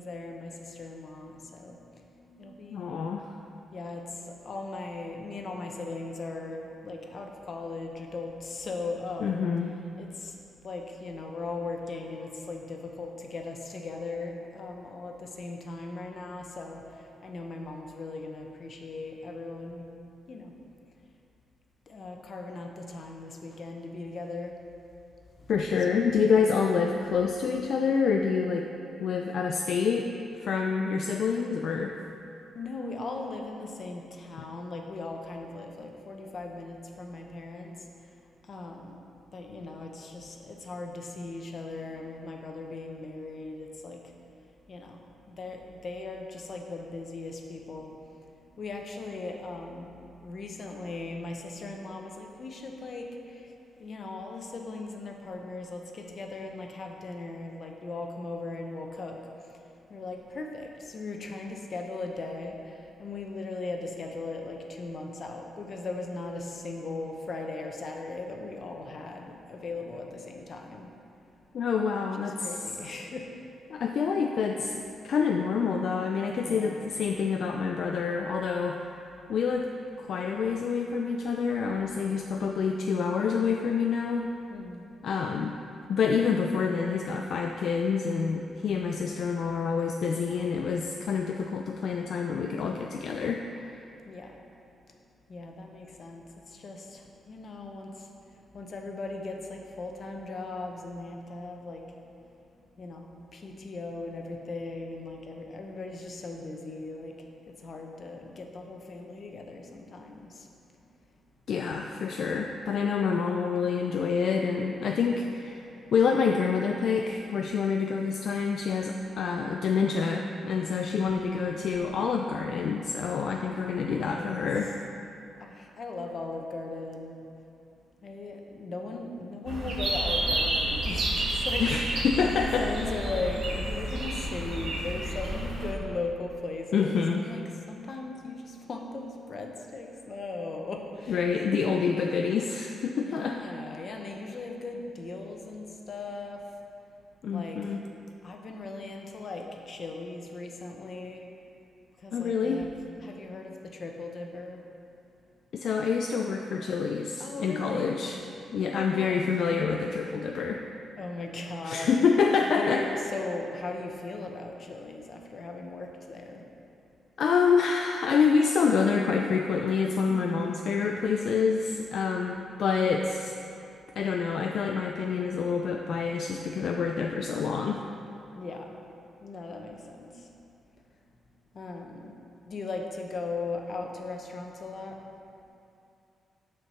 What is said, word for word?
there, my sister-in-law, so it'll be. Aww. Yeah, it's all my, me and all my siblings are like out of college, adults, so um, mm-hmm. it's like, you know, we're all working and it's like difficult to get us together um, all at the same time right now, so I know my mom's really going to appreciate everyone, you know, uh, carving out the time this weekend to be together. For sure. Do you guys all live close to each other, or do you like live out of state from your siblings, or? No, we all live in the same town. Like we all kind of live like forty-five minutes from my parents. Um, but you know, it's just, it's hard to see each other, and with my brother being married, it's like, you know, they they are just like the busiest people. We actually, um, recently, my sister-in-law was like, we should like, you know, all the siblings and their partners, let's get together and like have dinner, and like you all come over and we'll cook. We were like, perfect. So we were trying to schedule a day, and we literally had to schedule it like two months out because there was not a single Friday or Saturday that we all had available at the same time. Oh wow, that's I feel like that's kind of normal though. I mean, I could say the same thing about my brother, although we live quite a ways away from each other. I want to say he's probably two hours away from me now. Um, but even before then, he's got five kids, and he and my sister-in-law are always busy, and it was kind of difficult to plan a time where we could all get together. Yeah, yeah, that makes sense. It's just, you know, once once everybody gets like full-time jobs and they have to have like, you know, P T O and everything, and like every, everybody's just so busy, like it's hard to get the whole family together sometimes. Yeah, for sure. But I know my mom will really enjoy it, and I think we let my grandmother pick where she wanted to go this time. She has uh, dementia, and so she wanted to go to Olive Garden, so I think we're going to do that for her. I love Olive Garden. I, no one no one will go to Olive Garden. It's like, friends are like, we're in the city, there's some good local places. Mm-hmm. Like, sometimes you just want those breadsticks, though. Right, the oldie but goodies. Like, mm-hmm. I've been really into, like, Chili's recently. Oh, like, really? Have, have you heard of the Triple Dipper? So, I used to work for Chili's oh, in college. Yeah, I'm very familiar with the Triple Dipper. Oh, my God. So, how do you feel about Chili's after having worked there? Um, I mean, we still go there quite frequently. It's one of my mom's favorite places. Um, but... I don't know. I feel like my opinion is a little bit biased just because I worked there for so long. Yeah. No, that makes sense. Um, do you like to go out to restaurants a lot?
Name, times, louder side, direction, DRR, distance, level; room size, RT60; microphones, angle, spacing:
voice 1, 0.0-2.9 3.7-9.4 10.0-10.3 10.6-16.8 17.2-19.9 20.3-20.5 21.9-24.6 25.9-26.1 32.5-37.7 38.5-39.0 39.3-44.0 44.7-45.0 45.3-47.9 48.6-50.0 50.2-53.1 53.8-59.2 59.9-70.9 71.9-73.3 76.4-76.8 84.5-84.9 94.1-94.3 95.3-96.2 96.5-97.9 98.5-101.8 102.8-107.2 107.5-110.5 111.5-111.7 119.1-119.4 120.8-121.2 122.5-122.6 123.7-124.5 125.4-127.2 128.0-137.4 137.7-141.2 141.5-142.0 143.0-146.4 147.3-147.7 148.2-151.2 152.0-154.6 157.2-158.1 158.6-159.3 161.0-162.0 162.4-166.4 170.1-170.3 177.0-177.3 178.4-178.7 179.2-180.2 181.5-182.1 182.5-185.0, left 3 dB, 45° left, 2 dB, 0.7 m, -38 dB
voice 2, 2.7-3.3 9.2-9.7 25.5-28.7 29.0-31.9 71.5-72.5 73.7-78.8 79.3-84.3 85.0-85.6 85.9-93.7 111.5-115.6 115.9-124.7 131.6-132.7 136.7-137.2 141.1-143.4 147.2-147.8 152.1-152.6 155.5-158.2 158.5-160.6 161.6-162.8 167.2-173.3 174.0-177.8, left 5 dB, 60° left, 3 dB, 0.3 m, -27 dB
sound 1, 129.5-135.7, right 1 dB, 60° right, 1.3 m, -30 dB
6.3 x 4.6 x 6.3 m, 2.7 s
cardioid pair, 140°, 0 cm